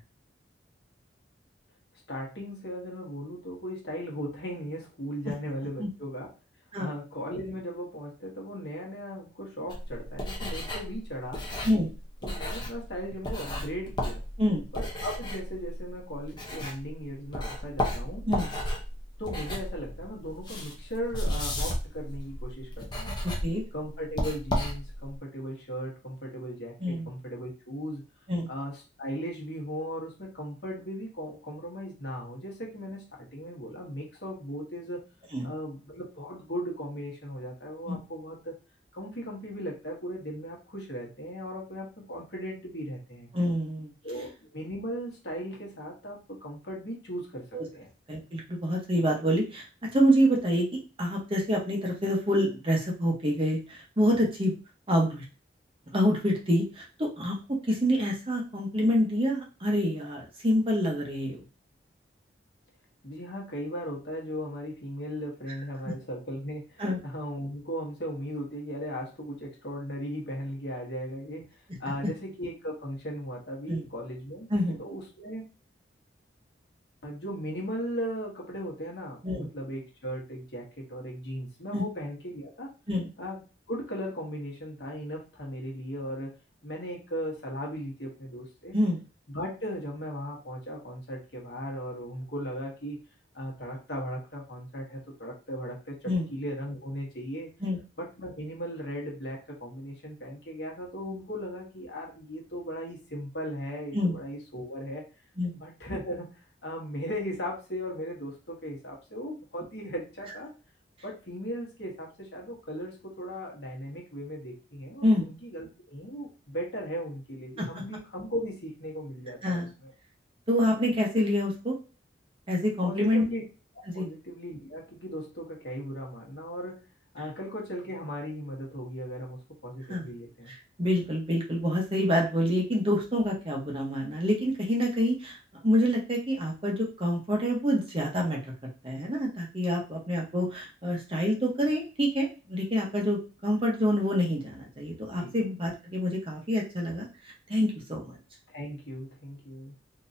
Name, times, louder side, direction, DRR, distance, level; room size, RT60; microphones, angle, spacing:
voice 1, 2.1-6.3 6.8-11.4 12.2-14.2 14.7-18.2 19.2-23.1 23.7-26.7 27.0-28.0 28.5-35.0 35.4-38.6 38.9-43.3 44.0-47.4 47.7-47.9 63.0-74.5 74.8-75.5 77.0-82.7 83.2-83.4 83.7-86.3 86.6-88.8 89.3-93.0 93.3-97.5 98.0-105.0 105.5-110.5 111.0-119.9 122.8-123.4 123.7-126.8 127.1-130.5 145.2-145.3 148.5-149.7, equal, 65° left, -1 dB, 1.3 m, -37 dB
sound 1, 9.7-17.0 17.3-25.2, left 1 dB, 25° left, 0.7 m, -33 dB
voice 2, 26.8-27.1 28.3-28.5 35.3-35.5 37.9-38.0 43.3-43.9 47.5-47.6 48.1-49.6 49.9-54.5 54.9-55.2 55.9-61.4 66.8-67.0 73.7-73.8 74.5-74.8 79.2-79.5 81.7-81.8 82.9-83.1 88.7-89.0 96.1-96.3 97.6-97.8 103.9-104.1 105.4-105.5 115.0-115.3 117.6-117.8 119.4-119.7 120.5-121.7 122.5-123.2 123.9-124.1 129.9-130.1 130.8-135.4 135.6-138.4 138.8-148.2, equal, 30° right, -1 dB, 0.9 m, -27 dB
3.8 x 2.7 x 2.7 m, 0.33 s
head